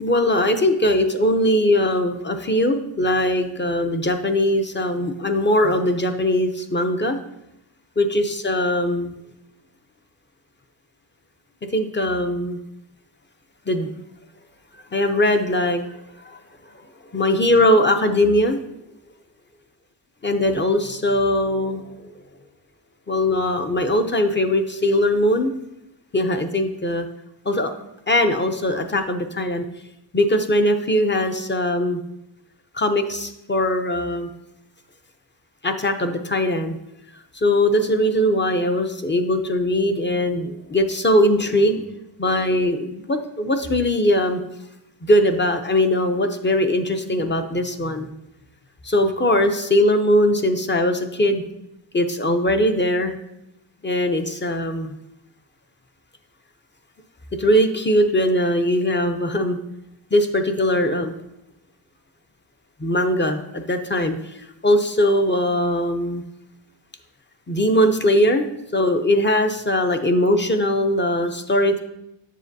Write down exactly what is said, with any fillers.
Well, uh, I think uh, it's only uh, a few, like uh, the Japanese. Um, I'm more of the Japanese manga, which is um, I think um, the I have read like My Hero Academia, and then also well, uh, my all-time favorite Sailor Moon. Yeah, I think uh, also and also Attack of the Titan, because my nephew has um, comics for uh, Attack of the Titan. So that's the reason why I was able to read and get so intrigued by what what's really um, good about. I mean, uh, what's very interesting about this one. So of course, Sailor Moon. Since I was a kid, it's already there, and it's um, it's really cute when uh, you have um, this particular uh, manga at that time. Also, um, Demon Slayer. So it has uh, like emotional uh, story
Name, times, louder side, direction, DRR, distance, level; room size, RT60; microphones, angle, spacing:
voice 1, 0.0-7.2 8.0-9.2 11.7-12.6 13.7-13.9 14.9-16.0 16.2-16.4 17.1-18.6 20.2-22.1 23.1-25.5 26.1-27.0 27.5-27.7 28.1-29.6 30.1-32.0 32.7-34.3 35.6-36.8 37.3-41.8 42.2-44.4 45.0-48.1 48.8-51.4 51.9-53.1 53.8-54.9 57.4-59.6 60.1-61.1 62.8-64.4 64.6-66.2 67.5-71.8, left 1 dB, 25° left, 6 dB, 0.5 m, -20 dB
7.5 x 7.1 x 2.7 m, 0.85 s
wide cardioid pair, 120°, 46 cm